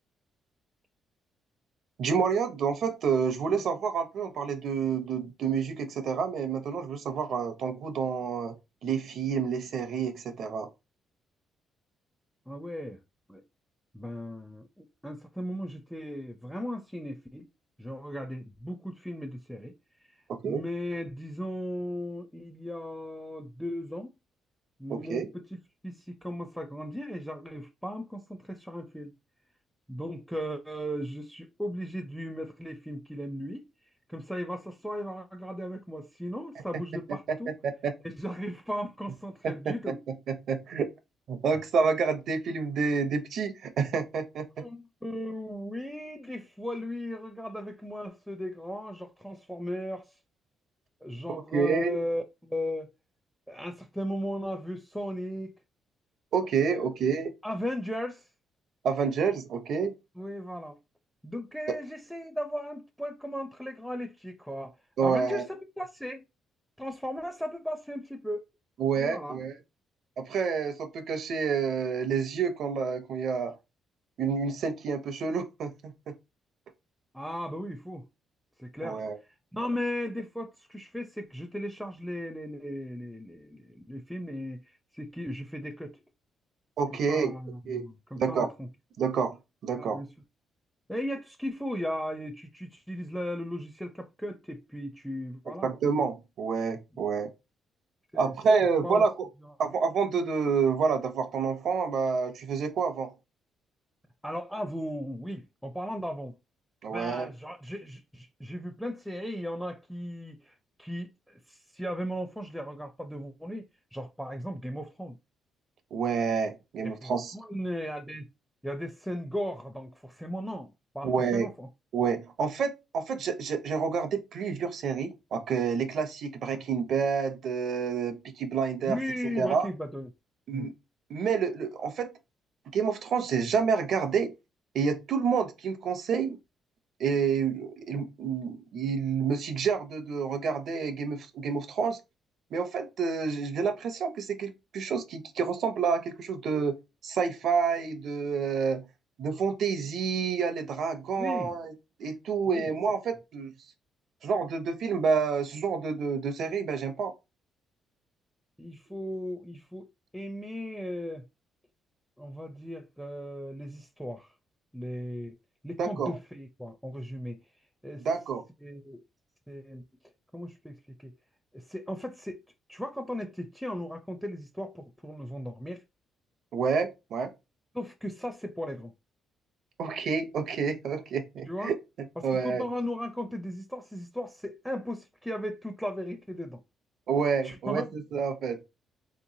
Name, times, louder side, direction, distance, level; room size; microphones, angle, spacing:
voice 1, 2.0-8.6 8.8-10.7 20.3-20.6 24.9-25.3 37.1-37.9 39.4-40.9 41.3-44.5 51.3-52.0 56.3-57.3 58.8-59.9 61.7-61.8 65.0-65.5 68.8-69.5 70.2-73.6 74.2-76.2 78.8-79.2 86.8-87.3 87.7-87.8 88.2-88.5 89.0-89.4 89.6-90.0 95.6-97.3 98.1-99.3 99.6-103.1 106.8-107.3 115.9-117.4 121.0-121.5 121.9-129.7 130.5-130.7 131.1-132.2 132.7-134.3 134.7-136.4 137.0-142.0 142.5-146.8 147.0-148.8 149.2-151.7 152.0-153.5 154.2-157.1 165.8-166.1 168.0-168.4 176.5-177.3 179.8-181.8 182.2-182.6 187.1-188.6, right 5 dB, 65° right, 0.6 m, -29 dB
voice 2, 12.5-13.0 13.3-13.4 13.9-17.5 17.8-19.7 20.0-24.2 24.8-25.3 25.8-29.1 29.9-33.7 34.1-37.5 38.0-40.0 44.6-50.2 51.0-52.9 53.5-55.5 56.6-56.9 57.4-58.3 60.2-60.8 61.2-64.8 65.0-66.2 66.8-68.4 69.0-69.4 77.1-78.1 78.6-79.0 79.5-86.0 87.1-88.7 89.8-90.1 90.9-95.7 96.9-97.0 98.1-98.3 98.8-99.0 104.2-106.3 106.9-113.7 113.9-115.2 116.8-118.3 118.6-121.7 128.8-130.1 130.5-130.7 151.1-151.5 152.5-152.7 158.6-159.8 160.1-161.2 162.2-164.3 164.7-165.3 165.6-168.1 168.6-169.0 169.5-169.8 170.3-171.1 171.5-172.4 172.7-175.8 177.7-178.9 181.5-181.7 182.2-186.6 187.4-187.9, equal, ahead, 0.5 m, -36 dB
3.3 x 2.9 x 2.7 m
cardioid pair, 90°, 0 cm